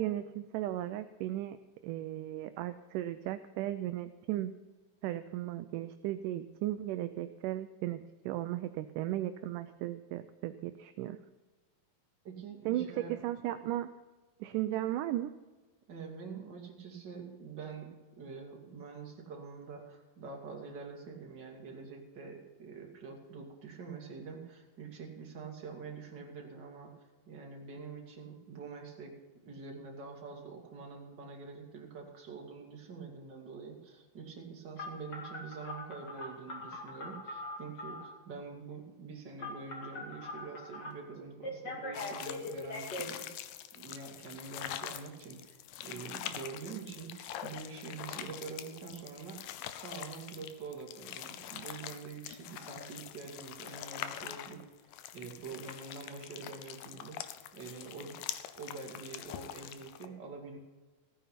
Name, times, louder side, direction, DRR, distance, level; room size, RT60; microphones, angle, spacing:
voice 1, 0.0-1.6 1.8-4.5 5.0-8.0 8.2-11.2 12.7-13.9 14.4-15.3, right 13 dB, 80° right, 10 dB, 2.0 m, -36 dB
voice 2, 12.2-13.1 15.9-17.9 18.2-26.9 27.3-29.1 29.4-43.3 43.7-49.4 49.8-54.7 55.1-57.2 57.5-58.1 58.6-60.6, right 5 dB, 35° right, 0 dB, 2.6 m, -46 dB
Telephone, 34.8-38.1 39.4-40.9 41.4-43.0, left 2 dB, 35° left, 2.3 m, -41 dB
sound 1, 41.9-60.1, left 11 dB, 80° left, 2.4 m, -44 dB
16.0 x 9.4 x 5.8 m, 1.2 s
omnidirectional pair, 4.1 m